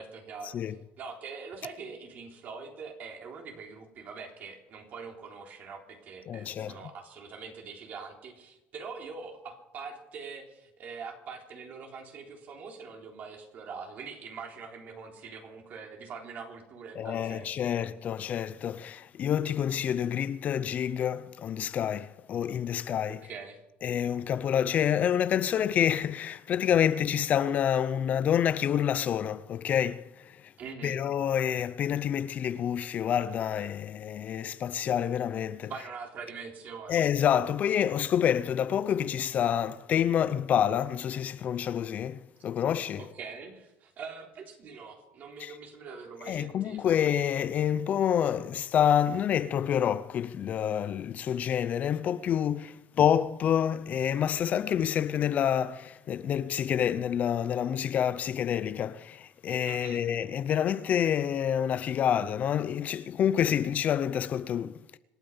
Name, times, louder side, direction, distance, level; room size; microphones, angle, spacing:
voice 1, 0.0-17.6 23.3-23.6 30.6-31.0 35.6-37.0 43.0-47.0 59.6-60.0, right 5 dB, 50° right, 3.6 m, -43 dB
voice 2, 6.3-6.8 17.0-23.2 23.8-30.4 30.8-35.7 36.9-43.0 45.4-45.5 46.3-64.8, left 9 dB, 45° left, 0.6 m, -28 dB
26.0 x 9.2 x 5.4 m
cardioid pair, 140°, 4 cm